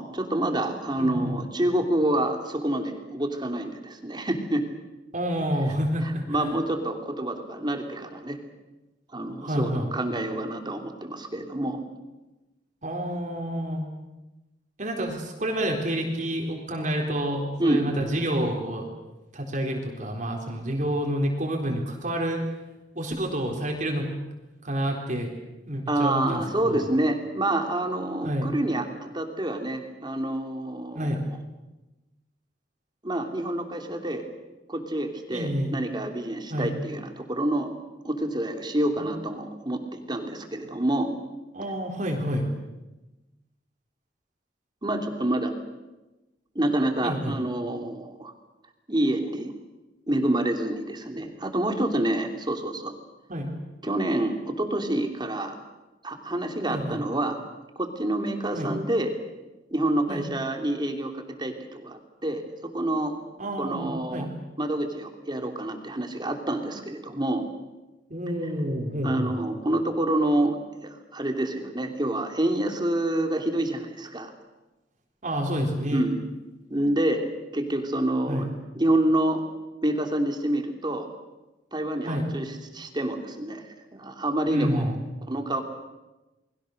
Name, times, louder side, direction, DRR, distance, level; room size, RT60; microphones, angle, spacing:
voice 1, 0.0-4.7 6.3-8.4 9.1-11.8 17.6-17.8 25.9-31.2 33.0-34.3 34.7-37.7 38.0-39.8 40.1-41.1 44.8-45.5 46.5-48.3 48.9-49.5 50.1-52.9 53.8-55.6 56.0-57.4 57.8-59.1 59.7-63.2 63.6-64.3 64.6-67.4 69.0-70.6 70.8-74.3 75.9-76.2 76.7-77.3 77.5-79.4 79.8-81.1 81.7-83.6 83.9-85.0 85.3-85.6, right 1 dB, 25° right, 4 dB, 3.0 m, -27 dB
voice 2, 1.0-1.4 5.1-6.6 9.4-9.9 12.8-13.8 14.8-18.9 19.3-22.4 22.9-24.1 24.6-25.3 25.7-26.9 28.2-28.5 30.9-31.2 35.3-35.7 36.5-36.7 39.0-39.1 41.5-42.5 47.0-47.4 51.2-51.3 53.3-53.5 56.7-57.0 58.5-58.7 60.1-60.2 63.4-64.3 68.1-69.3 75.2-76.0 78.3-78.5 82.0-82.3 84.5-85.0, equal, 45° right, 1 dB, 4.1 m, -29 dB
29.0 x 22.0 x 6.6 m, 1.1 s
head